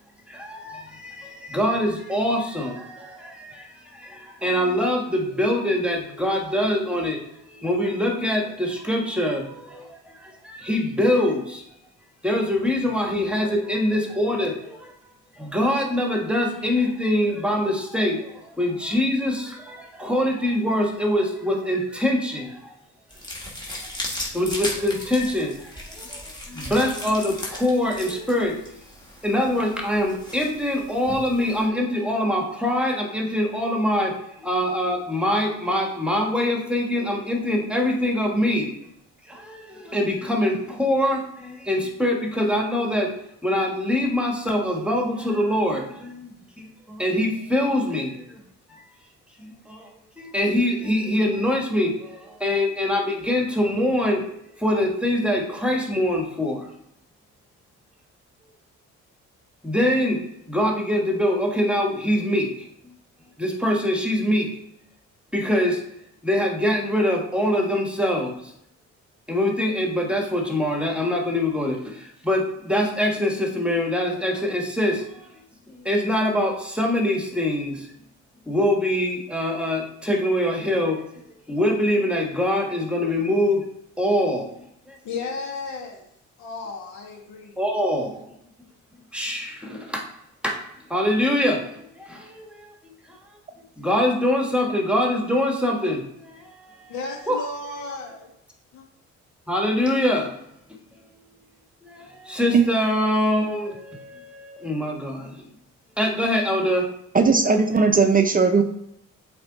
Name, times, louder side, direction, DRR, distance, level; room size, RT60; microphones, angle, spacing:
voice 1, 0.3-11.6 12.2-14.9 15.3-22.7 23.8-23.9 24.3-28.8 29.2-38.8 39.3-43.1 43.4-48.4 48.7-48.9 49.4-49.9 50.2-54.2 54.6-56.7 59.6-60.2 60.5-62.9 63.4-64.5 65.3-65.8 66.2-68.5 69.3-77.9 78.5-81.0 81.5-83.7 84.0-85.0 87.6-88.3 89.1-90.0 90.4-90.6 90.9-93.2 93.8-96.9 97.3-97.4 99.5-100.3 101.0-101.2 101.8-105.5 106.0-106.9, left 1 dB, 5° right, 0 dB, 1.4 m, -24 dB
sound 1, 23.1-31.7, left 1 dB, 15° left, 2.1 m, -36 dB
voice 2, 85.0-86.1 86.4-87.6 96.9-98.3 98.7-98.8, left 3 dB, 70° left, -1 dB, 2.0 m, -34 dB
voice 3, 107.1-108.6, right 4 dB, 30° right, 6 dB, 0.6 m, -17 dB
7.8 x 3.5 x 4.0 m, 0.77 s
cardioid pair, 90°, 30 cm